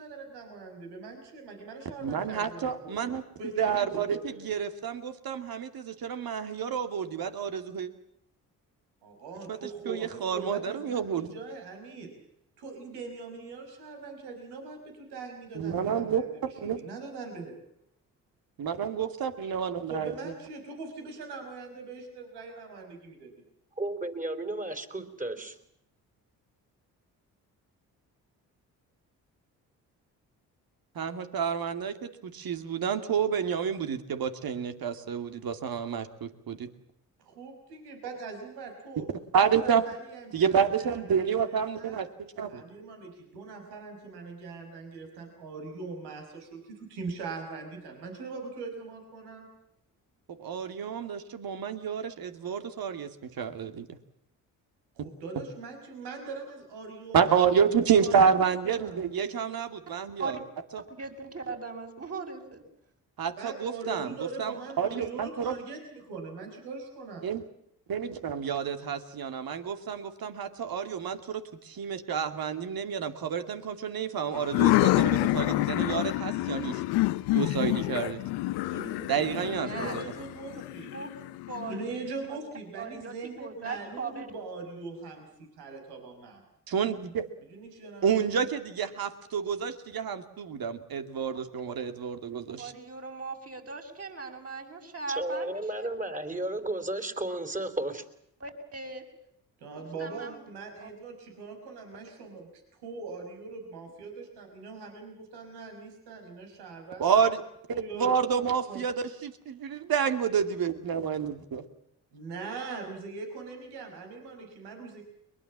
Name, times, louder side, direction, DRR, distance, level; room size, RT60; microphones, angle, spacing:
voice 1, 0.0-3.1 3.4-4.5 9.0-12.1 12.6-17.5 19.9-23.3 37.2-39.1 39.5-42.0 42.5-49.5 55.0-57.3 58.0-58.3 58.6-59.0 63.4-67.3 78.7-79.1 79.7-80.9 81.7-86.4 87.5-88.4 99.6-107.3 107.7-108.8 112.1-115.0, right 4 dB, 80° right, 3 dB, 5.3 m, -41 dB
voice 2, 2.0-3.2 3.6-7.9 9.9-11.3 15.5-16.2 16.6-16.8 18.6-20.1 31.0-36.7 39.3-39.8 40.3-42.6 50.4-54.0 57.1-60.4 60.7-60.8 63.2-65.5 67.2-67.4 67.9-76.8 77.3-78.2 79.1-80.0 86.7-87.2 88.0-92.7 107.0-107.4 107.9-111.6, right 7 dB, 65° right, 8 dB, 2.5 m, -29 dB
voice 3, 23.8-25.6 95.1-98.0, right 1 dB, 20° right, 9 dB, 3.9 m, -33 dB
voice 4, 60.9-62.6 79.5-80.2 80.9-81.1 81.5-81.8 82.8-84.3 92.6-95.9 98.4-99.1 99.8-100.4 100.8-100.9, right 4 dB, 35° right, 3 dB, 6.6 m, -39 dB
sound 1, 74.3-81.9, left 18 dB, 85° left, 0.8 m, -27 dB
22.5 x 21.5 x 7.4 m, 0.76 s
supercardioid pair, 55°, 39 cm